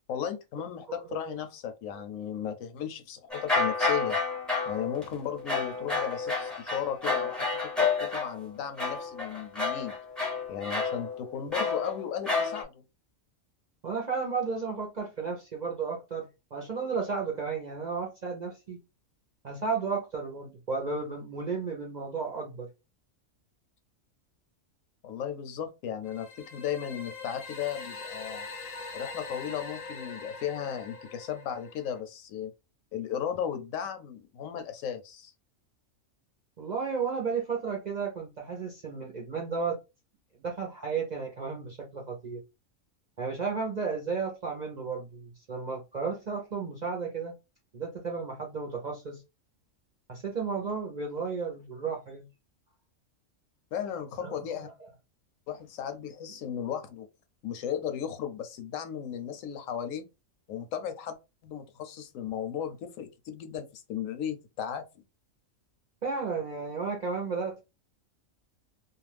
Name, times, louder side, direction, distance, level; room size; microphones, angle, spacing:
voice 1, 0.1-4.2 4.7-7.5 7.8-9.9 10.5-12.8 25.0-28.5 28.9-32.5 32.9-35.3 53.7-54.7 55.5-57.1 57.4-60.1 60.5-61.2 61.4-64.8, left 9 dB, 80° left, 1.0 m, -35 dB
sound 1, 3.3-8.4 8.8-12.6, left 4 dB, ahead, 0.5 m, -30 dB
voice 2, 13.8-18.8 19.4-22.7 36.6-39.8 40.4-42.4 43.2-47.3 47.7-49.2 50.1-52.3 54.2-54.7 66.0-67.6, right 5 dB, 55° right, 0.5 m, -33 dB
sound 2, 26.0-32.0, left 4 dB, 50° left, 0.4 m, -43 dB
2.4 x 2.2 x 3.2 m
omnidirectional pair, 1.4 m